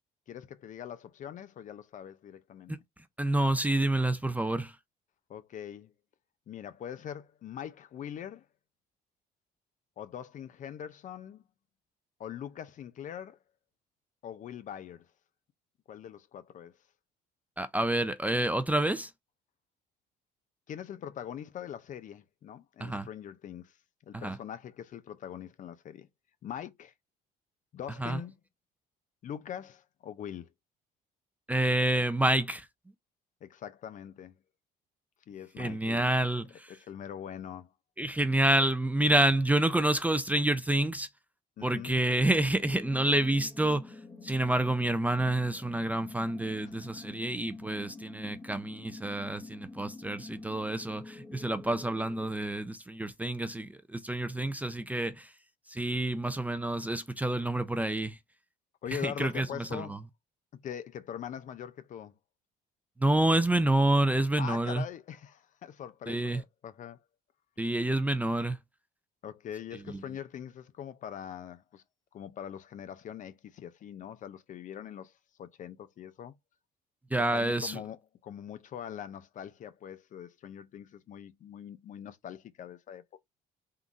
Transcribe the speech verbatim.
¿Quieres que te diga las opciones o ya lo sabes directamente? No, sí, dímelas, por favor. Ok, mira, puede ser Mike Wheeler o Dustin Henderson o Lucas Sinclair o Will Byers. ¿Cuál de los cuatro es? A, a ver, eh, ¿otra vez? ¿Quién es el protagonista de la serie, no? En Ajá, Stranger Things. El ajá, personaje que es el protagonista en la serie. Mike, ajá. Dustin, Lucas o Will. Eh, Mike. Exactamente. Sí, es Mike. Genial. Es el mero bueno. Genial. Mira, yo no conozco Stranger Things Ujú. porque no le he visto. Sin embargo, mi hermana es una gran fan de, de esa serie y pues tiene camisas, tiene pósters y todo eso. Y se la pasa hablando de, de Stranger Things, así, Stranger Things, así que sí, más o menos he escuchado el nombre por ahí. Oye, Y Eduardo, creo te que eso me apuesto salvó. que, que tu hermana es mayor que tú. No, es menor, es Ah, menor. caray. Sí, Sorpresa. Ajá. sí, ella es menor. Ok, y es que Sí. Stranger Things es como para, pues, como para los generación X y así, ¿no? O sea, los que vivieron en los ochentas y eso. Le Ya atañe es, como, como mucho a la nostalgia, pues eh, Stranger Things es muy, muy, muy nostálgica de esa época.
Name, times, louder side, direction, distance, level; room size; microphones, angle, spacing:
voice 1, 0.3-2.7 5.3-5.9 6.5-8.5 10.0-11.4 12.2-13.4 14.2-15.1 15.9-16.7 20.7-23.7 24.1-26.1 26.4-26.9 27.7-28.4 29.2-30.5 33.4-34.4 35.3-36.1 36.7-37.7 41.6-42.0 58.8-60.0 60.5-62.1 64.4-67.0 69.2-71.8 72.1-75.1 75.4-76.3 77.3-78.0 78.2-83.0, left 9 dB, 50° left, 0.5 m, -42 dB
voice 2, 3.2-4.7 17.6-19.1 22.8-23.1 24.1-24.4 28.0-28.2 31.5-32.7 35.6-36.7 38.0-41.1 41.6-43.9 44.2-55.3 55.7-58.2 58.9-60.0 63.0-64.8 66.1-66.4 67.6-68.6 69.9-70.0 77.1-77.8, right 1 dB, 10° right, 0.4 m, -28 dB
sound 1, 42.6-52.3, left 3 dB, 15° left, 0.9 m, -47 dB
3.8 x 2.4 x 4.0 m
cardioid pair, 110°, 17 cm